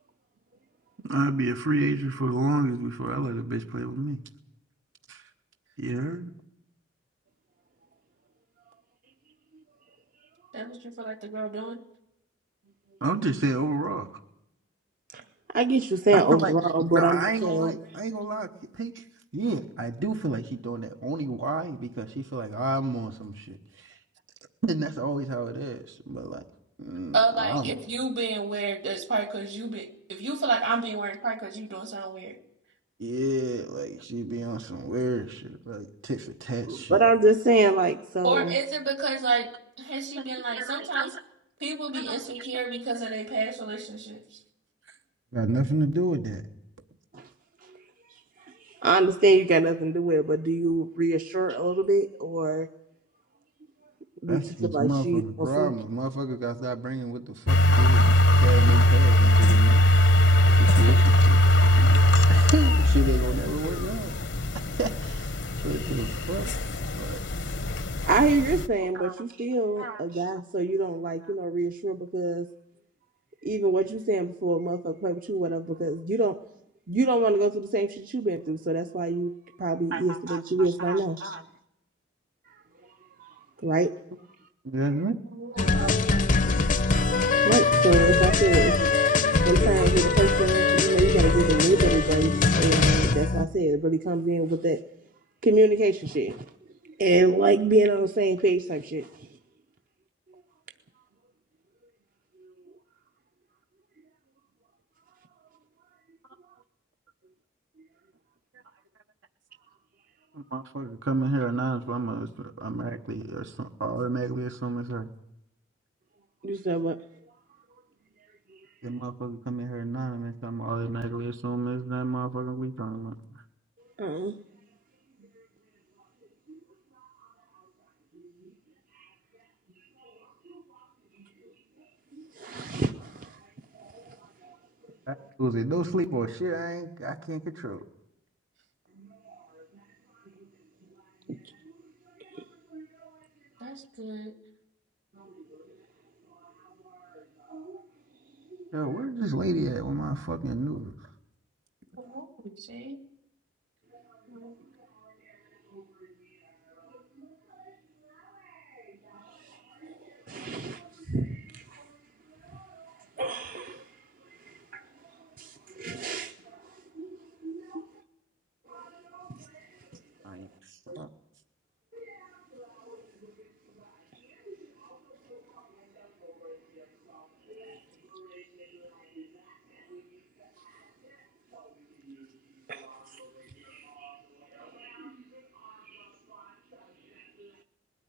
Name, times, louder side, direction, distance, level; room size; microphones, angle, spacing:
voice 1, 1.0-4.2 5.1-5.2 5.8-6.3 13.0-14.1 16.1-16.5 16.9-18.5 18.7-19.0 19.3-24.0 24.6-26.4 26.8-27.7 33.0-37.0 40.2-40.3 40.5-41.1 41.9-42.2 45.3-46.4 54.3-58.0 58.4-61.4 61.8-61.9 62.3-64.2 64.8-66.5 66.9-67.2 68.9-69.2 69.8-70.0 71.2-71.3 79.9-81.4 84.6-85.1 88.5-88.9 89.8-89.9 110.3-115.1 118.8-123.4 135.1-137.8 148.7-150.9 167.7-167.8 170.2-170.5 171.0-171.1, right 2 dB, 85° right, 1.1 m, -30 dB
voice 2, 10.5-11.8 27.1-32.4 38.2-39.5 39.8-41.1 41.6-44.4 85.3-86.1 143.6-144.3 152.0-153.0 154.3-154.5, right 4 dB, 65° right, 2.0 m, -30 dB
voice 3, 15.5-17.7 36.7-38.5 47.1-47.3 48.8-52.7 54.2-54.4 54.7-55.7 58.1-58.2 60.4-60.9 68.0-72.5 73.4-76.3 76.9-79.3 79.6-81.4 83.2-83.9 87.1-88.7 89.4-94.8 95.4-96.4 97.0-99.1 116.4-117.0 124.0-124.3 126.5-126.6 131.2-131.3 132.4-133.4 133.8-134.2 134.4-134.5 139.0-139.6 141.3-141.4 142.3-142.4 142.7-143.1 145.2-145.3 147.1-147.2 147.5-147.8 155.7-155.8 158.5-158.6 159.1-159.6 159.8-159.9 160.3-161.8 162.5-163.8 164.7-164.8 165.4-166.3 167.0-167.1 167.4-167.8 168.7-169.5 170.9-171.0 171.9-172.3 172.5-173.0 173.2-173.3 174.5-174.6 175.3-175.4 176.2-176.8 177.1-177.2 177.6-177.8 178.1-178.4 179.2-179.3 179.9-180.0 181.5-181.6 182.7-183.3 183.6-184.2 184.6-185.1 185.6-186.5 187.2-187.3, right 2 dB, 45° right, 0.7 m, -26 dB
sound 1, 57.5-68.7, left 1 dB, 65° left, 1.0 m, -20 dB
sound 2, 85.6-93.5, left 3 dB, 45° left, 0.7 m, -22 dB
20.5 x 13.0 x 9.7 m
head